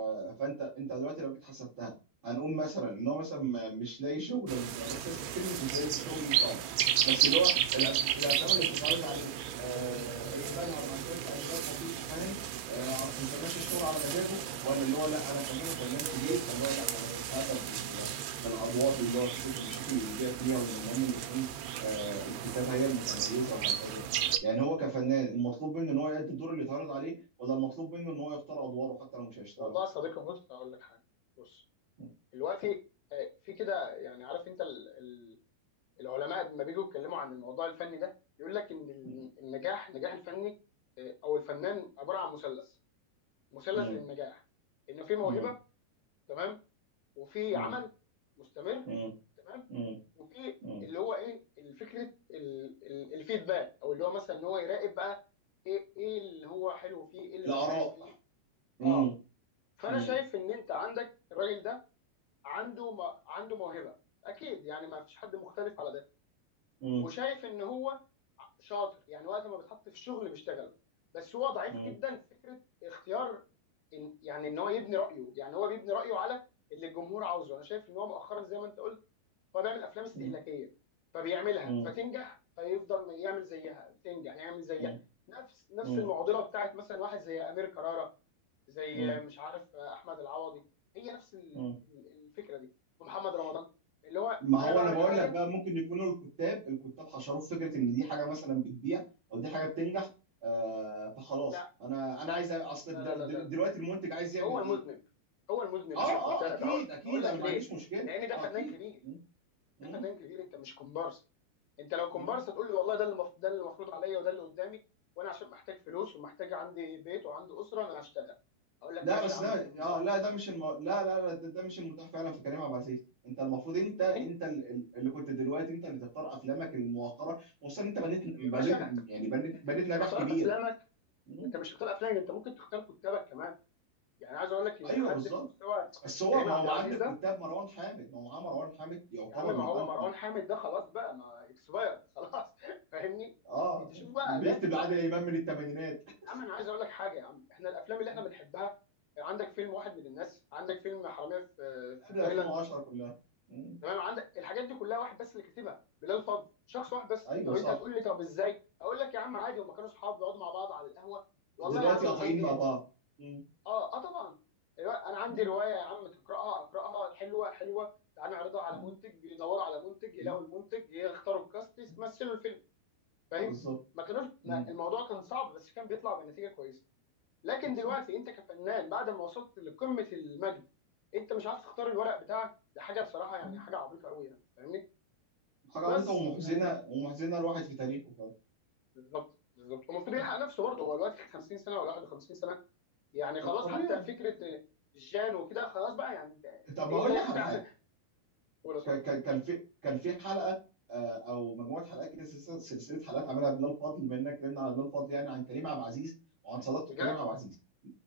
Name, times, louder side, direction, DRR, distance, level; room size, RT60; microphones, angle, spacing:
voice 1, 0.0-1.9 2.2-12.4 12.7-18.1 18.4-21.5 21.8-24.0 24.4-29.8 32.0-32.1 39.0-39.2 43.7-44.0 45.2-45.5 47.5-47.7 48.9-49.1 49.7-50.0 50.6-50.8 57.4-58.1 58.8-59.1 59.9-60.1 66.8-67.1 71.7-71.9 80.1-80.3 81.6-81.9 84.8-84.9 85.8-86.1 88.9-89.2 91.5-91.8 94.4-99.0 99.3-100.1 100.4-104.8 105.9-108.7 109.0-109.2 109.8-110.1 112.2-112.4 119.0-123.0 123.2-130.5 131.3-131.6 134.8-135.4 136.0-140.1 143.5-146.3 148.1-148.2 152.0-153.1 153.5-153.8 157.2-157.7 161.7-162.8 163.2-163.4 165.3-165.5 168.7-168.9 170.2-170.3 173.5-173.7 174.4-174.6 177.8-177.9 183.4-183.6 185.7-188.3 193.4-194.0 196.7-197.6 198.8-200.6 200.9-206.1 206.4-207.5, right 4 dB, 45° right, -5 dB, 1.8 m, -34 dB
sound 1, 4.5-24.4, right 11 dB, 85° right, 2.5 m, -34 dB
voice 2, 29.6-31.0 31.4-31.6 32.3-32.8 33.1-35.4 36.0-38.1 38.4-40.5 41.0-42.7 43.5-44.4 44.9-45.5 46.3-46.6 47.2-47.9 48.4-48.9 49.5-49.6 50.2-50.5 50.8-55.2 55.7-57.9 58.8-59.1 59.8-61.8 62.4-63.9 64.2-66.0 67.0-68.0 68.4-70.7 71.1-73.4 73.9-76.4 76.7-79.0 79.5-80.7 81.1-84.9 85.3-88.1 88.7-90.6 91.0-91.6 91.9-92.7 93.0-93.7 94.0-95.3 101.5-101.7 102.3-102.4 102.9-103.5 104.4-105.0 105.5-106.1 106.4-106.8 107.1-107.6 108.1-109.0 109.8-111.2 111.8-114.8 115.2-118.3 118.8-119.8 124.1-124.2 128.6-128.9 129.7-130.7 131.4-133.5 134.2-135.2 135.6-135.9 136.3-137.1 139.3-143.3 144.0-144.9 146.3-148.7 149.2-152.5 153.8-155.8 156.0-158.6 158.8-161.2 161.6-162.6 163.7-164.3 164.8-167.9 168.2-172.6 173.3-173.5 174.0-176.8 177.4-180.6 181.1-182.5 182.8-184.8 185.8-186.0 186.4-186.7 189.0-189.2 189.6-192.6 193.1-194.6 194.9-196.6 196.9-197.6 198.6-198.9 207.0-207.2, left 8 dB, 80° left, 4 dB, 2.2 m, -37 dB
6.0 x 2.9 x 2.8 m, 0.29 s
omnidirectional pair, 4.7 m